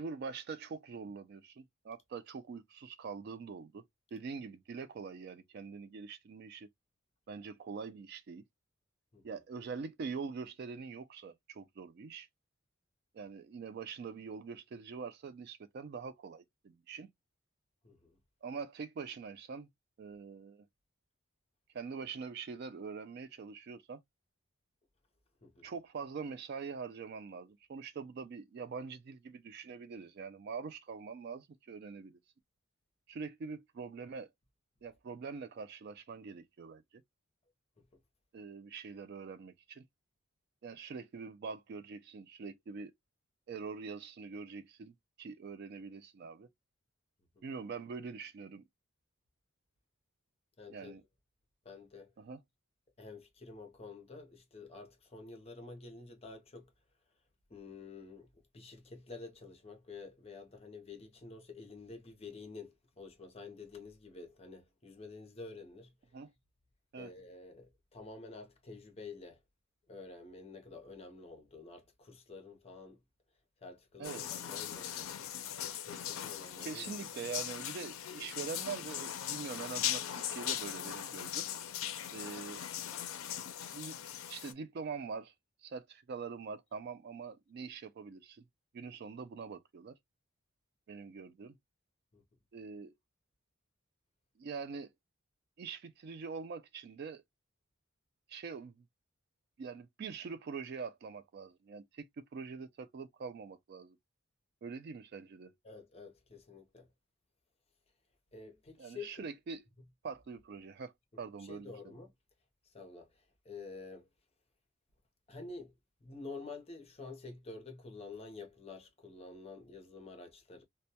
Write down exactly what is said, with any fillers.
Dur, başta çok zorlanıyorsun. Hatta çok uykusuz kaldığım da oldu. Dediğin gibi dile kolay, yani kendini geliştirme işi bence kolay bir iş değil. Hı hı. Ya özellikle yol gösterenin yoksa çok zor bir iş. Yani yine başında bir yol gösterici varsa nispeten daha kolay senin işin. Hı hı. Ama tek başınaysan, e, kendi başına bir şeyler öğrenmeye çalışıyorsan Hı hı. çok fazla mesai harcaman lazım. Sonuçta bu da bir yabancı dil gibi düşünebiliriz. Yani maruz kalman lazım ki öğrenebilesin. Sürekli bir probleme, ya problemle karşılaşman gerekiyor bence. Hı hı. e, bir şeyler öğrenmek için. Yani sürekli bir bug göreceksin, sürekli bir error yazısını göreceksin ki öğrenebilesin abi. Hı hı. Bilmiyorum, ben böyle düşünüyorum. Evet, evet. Yani ben de aha, hemfikirim o konuda. İşte artık son yıllarıma gelince daha çok hmm, bir şirketlerde çalışmak veya, veya da hani veri içinde olsa elinde bir verinin oluşması. Aynı dediğiniz gibi hani yüzme denizde öğrenilir. aha, evet. Ee, tamamen artık tecrübeyle öğrenmenin ne kadar önemli olduğunu, artık kursların falan sertifikaları Evet. almanın da çok çok önemli olduğunu. Kesinlikle, yani bir de işverenler de, bilmiyorum, en azından Türkiye'de böyle benim gördüm. Ee, bir işte diploman var, sertifikaların var, tamam, ama ne iş yapabilirsin? Günün sonunda buna bakıyorlar, benim gördüğüm. Hı hı. Ee, yani iş bitirici olmak için de şey, yani bir sürü projeye atlamak lazım. Yani tek bir projede takılıp kalmamak lazım. Öyle değil mi sence de? Evet, evet, kesinlikle. Ee, peki Yani şey sürekli farklı bir proje. Heh, pardon, şey böldüm doğru seni. mu? Estağfurullah. Ee, Hani normalde şu an sektörde kullanılan yapılar, kullanılan yazılım araçları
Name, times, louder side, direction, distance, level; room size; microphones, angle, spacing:
voice 1, 0.0-3.8 4.1-6.7 7.3-8.4 9.2-12.3 13.1-17.1 18.4-19.7 20.0-20.6 21.7-24.0 25.6-32.2 33.1-34.3 34.8-36.8 38.3-39.8 40.6-42.9 43.5-46.5 47.4-48.6 50.7-51.0 52.2-52.4 66.1-66.3 66.9-67.1 74.0-74.3 76.6-81.4 82.1-82.6 83.7-84.0 84.3-85.3 85.6-88.4 88.7-89.9 90.9-91.6 92.5-92.9 94.4-94.9 95.6-97.2 98.3-98.8 99.6-104.0 104.6-105.5 108.8-109.6 110.0-112.0, right 5 dB, 50° right, 0.3 m, -44 dB
voice 2, 50.6-50.9 51.6-52.1 53.0-56.7 57.5-58.3 58.5-65.9 67.0-69.4 69.9-73.0 73.6-75.2 75.4-77.0 92.1-92.2 105.6-106.9 108.3-109.2 111.4-112.1 112.7-113.1 113.4-114.1 115.3-115.7 116.0-120.6, left 3 dB, 30° left, 0.6 m, -49 dB
sound 1, 74.0-84.5, left 10 dB, 80° left, 0.4 m, -39 dB
2.1 x 2.1 x 2.7 m
head